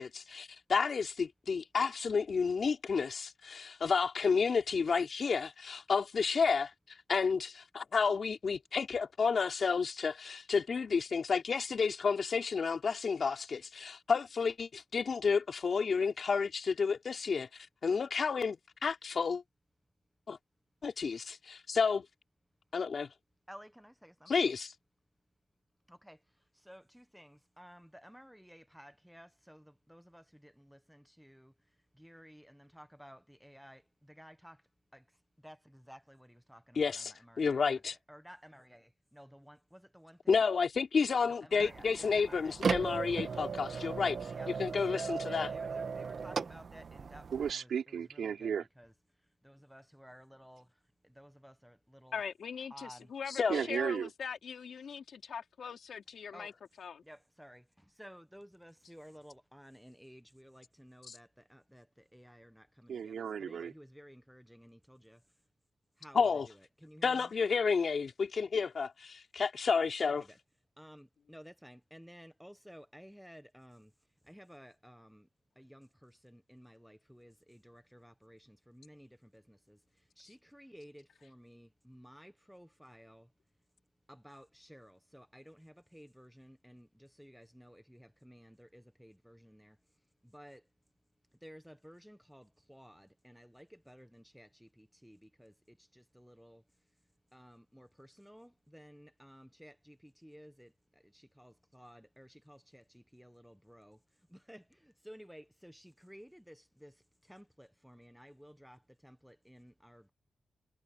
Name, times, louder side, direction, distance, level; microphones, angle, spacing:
voice 1, 0.0-6.7 7.1-18.6 18.8-19.4 20.3-20.4 20.8-22.0 22.7-23.1 24.3-24.7 36.7-38.0 40.3-45.5 53.3-53.6 61.1-61.2 66.1-66.5 67.0-70.3, left 5 dB, 55° left, 3.9 m, -31 dB
voice 2, 23.5-24.3 25.9-26.2 26.7-27.3 27.6-29.6 29.9-30.2 31.2-31.5 32.0-33.8 34.2-34.5 35.4-35.6 35.9-36.2 36.5-36.6 38.1-38.8 39.2-39.6 39.9-40.2 41.6-41.7 44.4-44.5 44.9-47.2 48.4-48.5 49.4-50.6 51.2-51.7 52.0-52.1 52.7-53.0 56.3-56.5 57.1-57.6 58.0-61.8 62.1-63.1 63.5-65.2 66.0-66.2 66.9-67.0 70.0-70.1 70.8-73.9 74.3-75.2 75.6-78.4 78.7-79.1 80.2-83.2 84.2-86.9 87.2-89.7 90.3-90.6 91.4-92.4 92.7-94.5 95.0-95.5 96.2-96.6 97.3-99.7 100.2-100.7 101.4-102.8 103.1-104.0 104.5-104.6 105.1-106.5 106.8-106.9 107.3-108.8 109.0-110.1, equal, ahead, 1.1 m, -54 dB
sound 1, 41.5-47.5, right 5 dB, 55° right, 1.4 m, -37 dB
voice 3, 47.3-48.7 53.5-54.1 62.9-63.7, right 7 dB, 90° right, 4.4 m, -34 dB
voice 4, 52.1-57.0 80.2-80.3 81.2-81.3, left 7 dB, 75° left, 4.2 m, -42 dB
wide cardioid pair, 105°, 0 cm